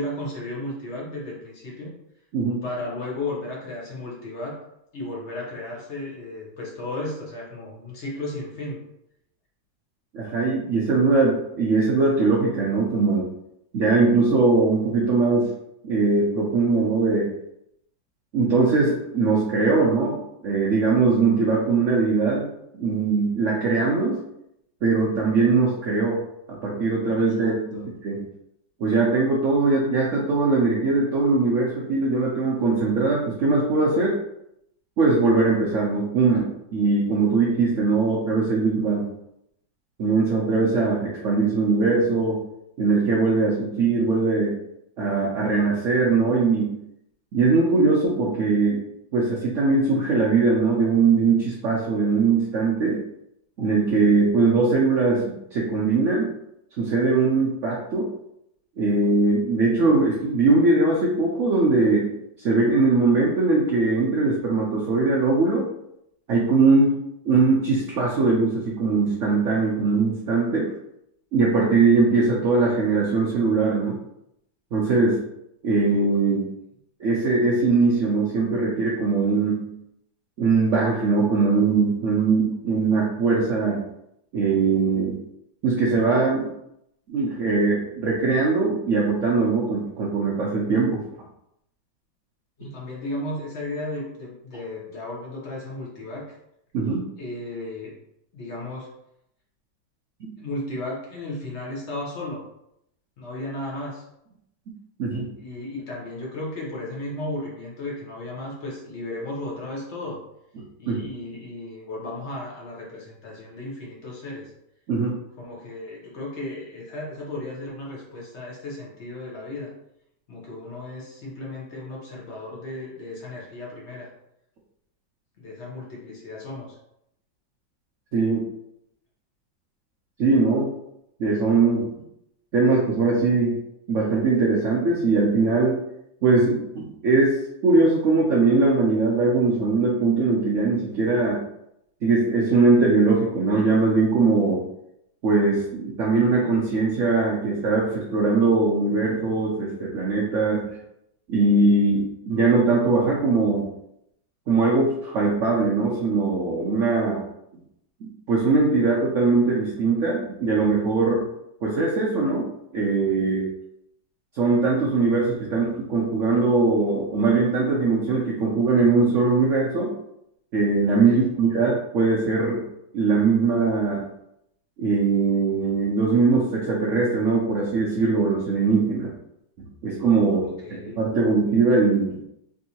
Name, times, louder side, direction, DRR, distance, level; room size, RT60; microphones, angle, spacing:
voice 1, 0.0-1.9 2.6-4.6 4.9-8.8 27.4-27.8 92.6-96.3 97.2-98.0 98.3-98.9 100.4-102.5 103.2-104.0 105.4-110.2 110.8-114.5 115.4-119.7 120.3-124.1 125.4-126.8 171.1-171.2 180.6-181.0, left 2 dB, 65° left, -3 dB, 0.7 m, -34 dB
voice 2, 10.1-13.3 13.7-15.5 15.8-17.3 18.3-24.2 24.8-26.2 26.6-28.2 28.8-34.2 35.0-39.0 40.0-42.4 42.8-44.5 45.0-46.7 47.3-48.8 49.1-53.0 53.6-56.3 56.8-58.1 58.8-62.1 62.4-65.7 66.3-66.9 67.2-70.7 71.3-74.0 74.7-75.2 75.6-76.5 77.0-79.7 80.4-83.8 84.3-85.2 85.6-86.5 87.1-91.0 96.7-97.0 100.2-100.3 105.0-105.3 110.9-111.0 114.9-115.2 128.1-128.4 130.2-130.7 131.2-131.9 132.5-133.6 133.9-135.8 136.2-141.4 142.0-144.6 145.2-150.7 151.3-153.7 154.5-157.2 158.3-161.3 161.6-162.5 162.7-163.4 164.4-169.9 170.5-172.6 172.9-174.1 174.8-179.1 179.6-182.2, right 3 dB, 85° right, -4 dB, 0.6 m, -21 dB
3.5 x 2.6 x 2.8 m, 0.79 s
omnidirectional pair, 2.0 m